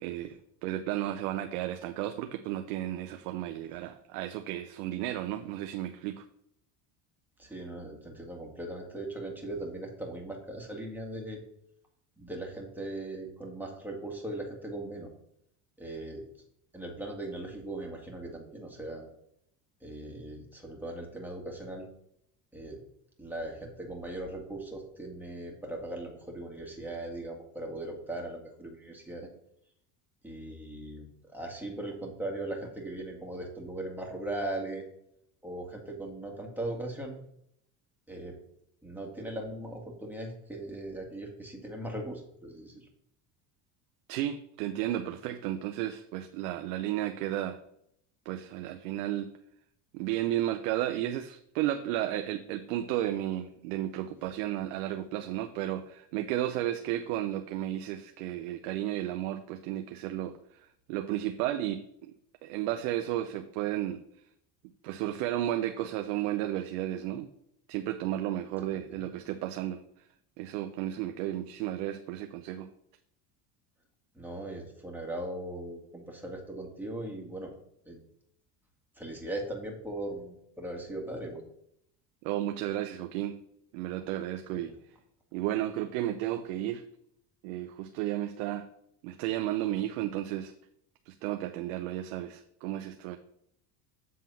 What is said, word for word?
eh, pues de plano se van a quedar estancados porque pues no tienen esa forma de llegar a, a eso que es un dinero, ¿no? No sé si me explico. Sí, no, te entiendo completamente. De hecho, que en Chile también está muy marcada esa línea de, de la gente con más recursos y la gente con menos. Eh, en el plano tecnológico me imagino que también, o sea, eh, sobre todo en el tema educacional, eh, la gente con mayores recursos tiene para pagar las mejores universidades, digamos, para poder optar a las mejores universidades. Y así, por el contrario, la gente que viene como de estos lugares más rurales o gente con no tanta educación, eh, no tiene las mismas oportunidades que aquellos que sí tienen más recursos, por así decirlo. Sí, te entiendo, perfecto. Entonces, pues la, la línea queda, pues al, al final bien, bien marcada y ese es pues la, la- el, el punto de mi, de mi preocupación a, a largo plazo, ¿no? Pero me quedo, ¿sabes qué? Con lo que me dices que el cariño y el amor pues tiene que ser lo, lo principal y en base a eso se pueden pues surfear un buen de cosas, un buen de adversidades, ¿no? Siempre tomar lo mejor de, de lo que esté pasando. Eso, con eso me quedo y muchísimas gracias por ese consejo. No, eh, fue un agrado conversar esto contigo y bueno, eh, felicidades también por, por haber sido padre, pues. Oh, muchas gracias, Joaquín. En verdad te agradezco y, y bueno, creo que me tengo que ir. Eh, justo ya me está, me está llamando mi hijo, entonces pues tengo que atenderlo, ya sabes cómo es esto.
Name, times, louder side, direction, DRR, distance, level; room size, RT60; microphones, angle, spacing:
voice 1, 0.0-6.2 44.1-47.6 48.3-49.3 49.9-62.1 62.4-64.0 64.8-67.3 67.7-69.8 70.4-72.7 82.2-83.4 83.7-84.7 85.3-86.8 87.4-88.7 89.0-90.5 91.1-93.2, right 13 dB, 85° right, 7 dB, 0.6 m, -33 dB
voice 2, 7.4-11.4 12.2-15.1 15.8-16.2 16.7-19.1 19.8-21.9 22.5-22.8 23.2-29.3 30.2-34.8 35.4-37.1 38.1-38.4 38.8-42.8 68.6-68.7 68.9-69.0 74.2-77.5 77.9-78.0 79.0-81.4 84.5-84.6, right 1 dB, 5° right, -1 dB, 1.8 m, -39 dB
7.7 x 3.6 x 5.6 m, 0.74 s
supercardioid pair, 105°, 43 cm